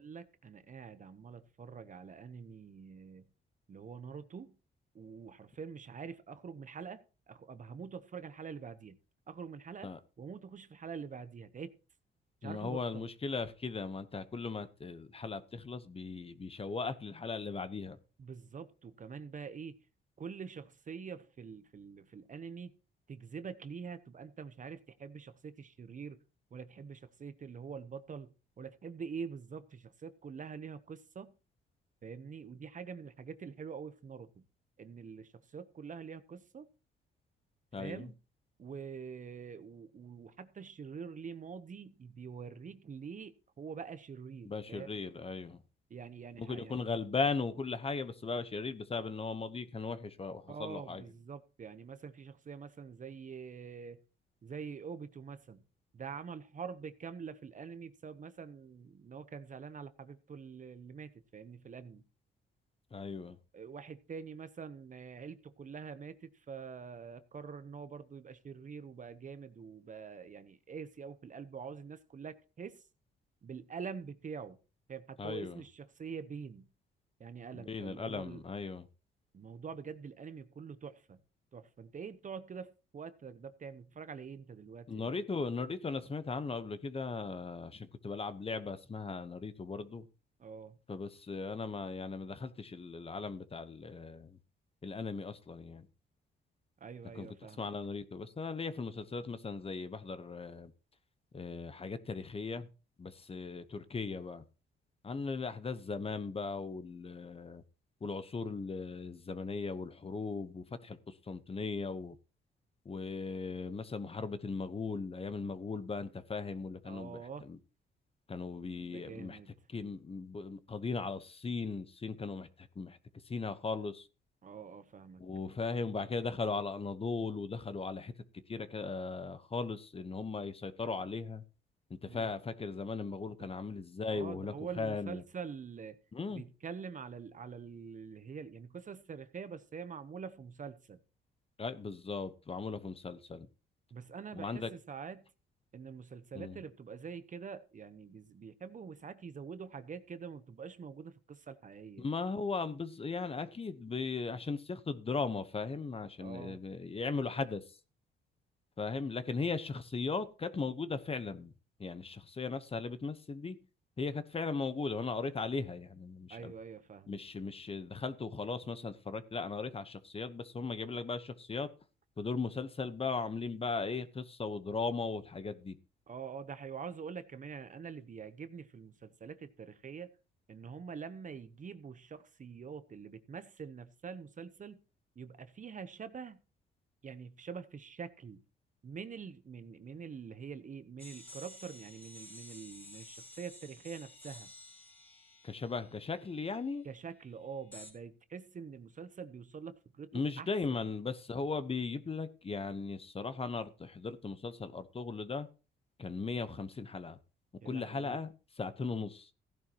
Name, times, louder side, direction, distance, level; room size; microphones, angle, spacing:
voice 1, 0.0-3.3 3.7-4.5 4.9-7.0 7.3-9.0 9.3-9.9 10.2-11.7 12.4-13.1 18.2-19.8 20.2-22.7 23.1-26.2 26.5-31.3 32.0-34.4 34.8-36.7 37.8-38.2 38.6-45.0 45.9-46.8 50.5-54.0 54.4-55.6 55.9-62.0 63.5-72.8 73.4-74.6 74.9-76.7 77.2-78.4 79.3-81.2 81.5-85.1 90.4-90.8 96.8-97.7 116.8-117.5 118.8-119.5 124.4-125.2 132.1-132.3 133.4-133.5 134.1-136.0 136.3-141.0 143.9-145.2 145.7-152.1 156.2-156.6 166.3-167.2 176.1-180.1 180.5-184.8 185.2-186.4 187.0-188.4 188.8-194.5 196.8-200.8 207.6-208.2, right 6 dB, 40° right, 0.9 m, -45 dB
voice 2, 12.4-18.0 37.7-38.1 44.4-45.6 46.4-51.0 62.9-63.4 75.2-75.6 77.5-78.8 84.9-90.1 90.9-94.4 94.8-95.9 97.1-97.3 97.6-100.7 101.3-102.7 103.0-104.4 105.0-107.6 108.0-112.2 112.8-117.6 118.3-119.4 119.7-122.5 122.8-123.0 123.3-124.1 125.2-128.1 128.5-131.4 132.0-135.2 136.1-136.4 141.6-143.5 144.4-144.7 146.4-146.5 152.0-157.6 158.8-161.5 161.8-163.6 164.0-166.5 167.1-171.7 172.2-175.7 195.4-196.9 200.1-205.5 206.0-207.2 207.6-208.3 208.6-209.3, left 4 dB, 30° left, 1.0 m, -38 dB
sound 1, 191.0-196.7 197.7-197.9, left 1 dB, 5° left, 4.2 m, -53 dB
15.5 x 10.5 x 3.0 m
cardioid pair, 90°, 20 cm